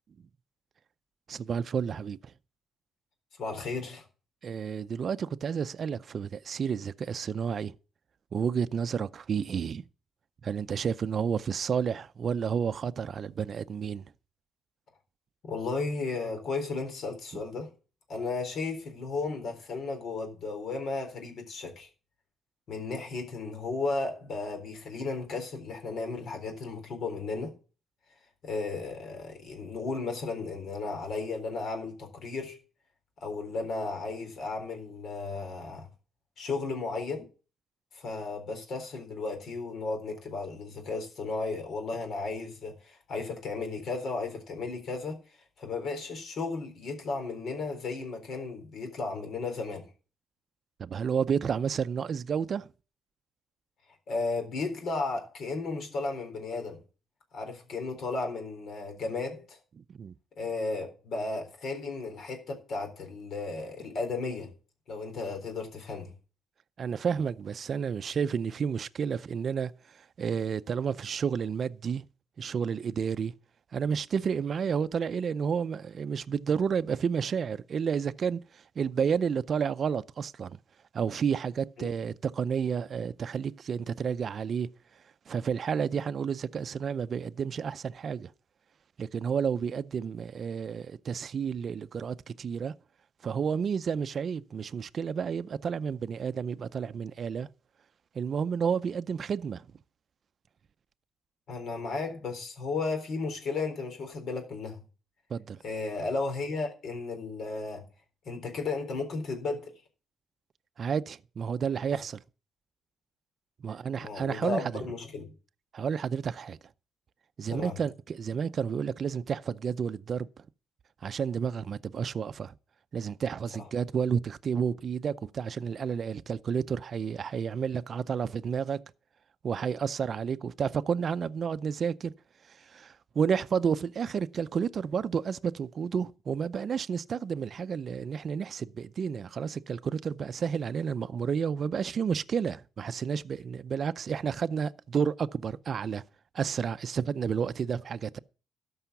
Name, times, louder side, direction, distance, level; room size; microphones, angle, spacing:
voice 1, 1.3-2.3 4.4-7.7 8.3-9.9 10.4-14.1 50.8-52.7 59.9-60.1 66.8-72.0 72.4-73.3 73.7-80.6 80.9-88.3 89.0-92.7 93.2-97.5 98.1-99.7 105.3-105.6 110.8-112.2 113.6-114.8 115.7-116.6 117.4-120.4 121.0-122.5 122.9-128.8 129.4-132.1 132.4-146.0 146.3-148.2, right 6 dB, 50° right, 0.5 m, -31 dB
voice 2, 3.4-4.0 15.4-17.7 18.1-21.9 22.7-27.5 28.4-32.6 33.2-35.9 36.4-37.3 37.9-45.2 45.6-49.9 54.1-56.8 57.3-59.6 60.4-64.5 64.9-66.1 81.8-81.9 101.5-104.8 105.6-107.9 108.3-109.7 114.0-115.3 117.5-117.8 123.6-123.7, left 3 dB, 65° left, 3.9 m, -34 dB
13.0 x 5.6 x 6.9 m
cardioid pair, 90°, 0 cm